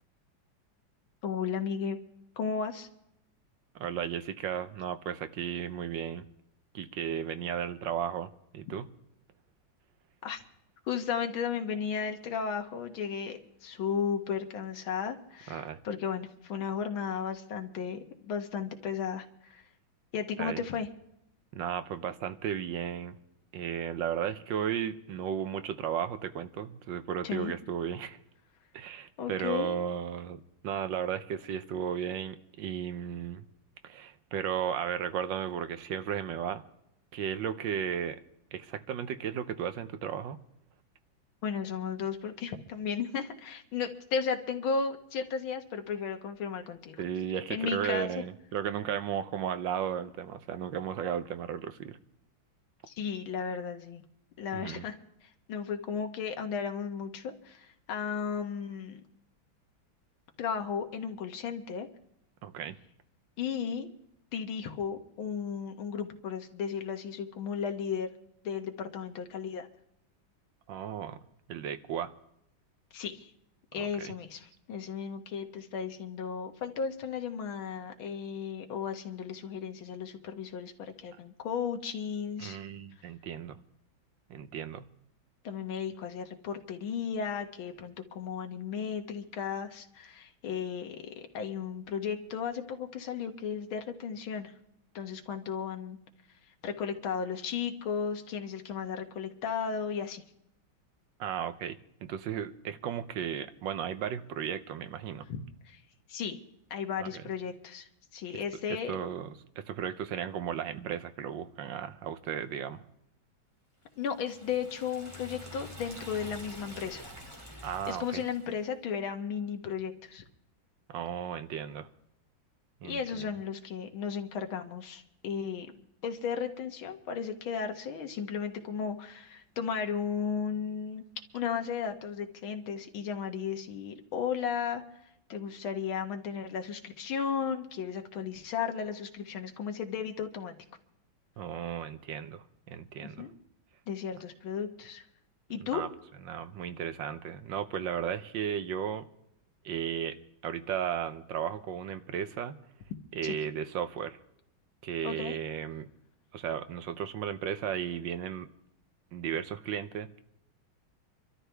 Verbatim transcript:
Hola, Miguel, ¿cómo vas? Hola Jessica, no, pues aquí muy bien, y que venía del trabajo, ¿y tú? Ah, justamente también venía del trabajo, llegué súper cansada, Ay, porque bueno, fue una jornada bastante, bastante pesada. ¿Y a ti cómo te ay, fue? nada, pues bastante bien. Eh, la verdad es que hoy no hubo mucho trabajo, te cuento, entonces por eso te digo que Sí, estuvo bien. ok, Pero nada, la verdad es que sí estuvo bien y mm, pero a ver, recuérdame porque siempre se me va. ¿Qué es lo que exactamente qué es lo que tú haces en tu trabajo? bueno, somos dos porque también, no, o sea, tengo ciertas ideas, pero prefiero confirmar contigo. Sí, es que En mi creo caso, que creo que nunca hemos como hablado del tema, o sea, nunca hemos sacado el tema a relucir. sí, la verdad, sí, la Ujú. verdad, no fue como que donde hablamos mucho. Am, Trabajo en un call center Ok, y dirijo un, un grupo, por es- decirlo así, soy como la líder del departamento de calidad. oh, el de Cuba, Sí, ok, ese mismo, ese mismo que te está diciendo, faltó esto en la llamada eh, o haciéndole sugerencias a los supervisores para que hagan coachings. Mm, entiendo, entiendo, También me dedico a hacer reportería, que de pronto cómo van en métricas. Eh, hay un proyecto hace poco que salió que es de retención. Entonces, cuánto han recolectado los chicos, quién es el que más ha recolectado y así. ah, ok, entonces es como que, bueno, hay varios proyectos, me imagino, Sí, hay varios ok, proyectos. Sí, Esto- este, estos, estos proyectos serían como las empresas que lo buscan a, a ustedes, digamos, no, es de hecho un proyecto dentro de la misma empresa. Es ah, como ok, si la empresa tuviera mini proyectos. oh, entiendo, Y esos son entiendo, los que nos encargamos. Eh, pues de retención parece quedarse, es simplemente como tomar un, una base de datos de clientes y llamar y decir, hola, ¿te gustaría mantener la suscripción? ¿Quieres actualizarla? La suscripción es como ese débito automático, oh, entiendo, entiendo. ujú, de ciertos productos. ¿Y tú? No, pues suena muy interesante. No, pues la verdad es que yo eh, ahorita trabajo con una empresa Sí, eh, de software ok, que, o sea, nosotros somos la empresa y vienen diversos clientes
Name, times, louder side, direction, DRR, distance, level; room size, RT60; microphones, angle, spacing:
voice 1, 1.2-2.0 2.4-2.9 10.2-10.4 10.9-19.7 20.1-20.9 27.2-27.5 29.2-29.7 41.4-47.0 47.5-48.1 52.9-54.0 54.4-59.0 60.4-61.9 63.4-63.9 64.3-68.1 68.4-69.7 72.9-73.3 73.7-82.6 85.4-94.5 95.0-96.0 96.3-100.2 105.2-105.8 106.1-106.4 106.7-108.9 114.0-117.1 117.5-120.2 122.8-125.7 126.0-131.0 131.3-134.8 135.3-140.6 143.0-143.3 143.9-145.1 145.5-145.8 153.2-153.4 155.0-155.4, left 7 dB, 85° left, 5 dB, 2.0 m, -35 dB
voice 2, 3.7-6.3 6.7-8.9 15.5-15.8 20.4-20.6 21.5-23.2 23.5-28.2 28.7-33.5 33.8-36.6 37.1-38.2 38.5-40.4 47.0-52.0 54.5-54.8 62.4-62.7 70.7-71.2 71.5-72.1 73.8-74.1 82.4-83.6 84.3-84.9 101.2-105.2 107.0-107.2 108.9-112.8 117.6-118.2 120.9-121.9 122.8-123.3 141.4-143.3 145.7-145.9 146.3-149.1 149.6-150.2 150.4-152.6 153.1-154.2 154.8-155.9 156.3-158.5 159.1-160.2, right 9 dB, 75° right, 11 dB, 1.5 m, -35 dB
Liquid, 114.0-118.6, equal, 15° right, 2.5 m, -47 dB
25.5 x 13.0 x 3.4 m, 0.78 s
omnidirectional pair, 2.2 m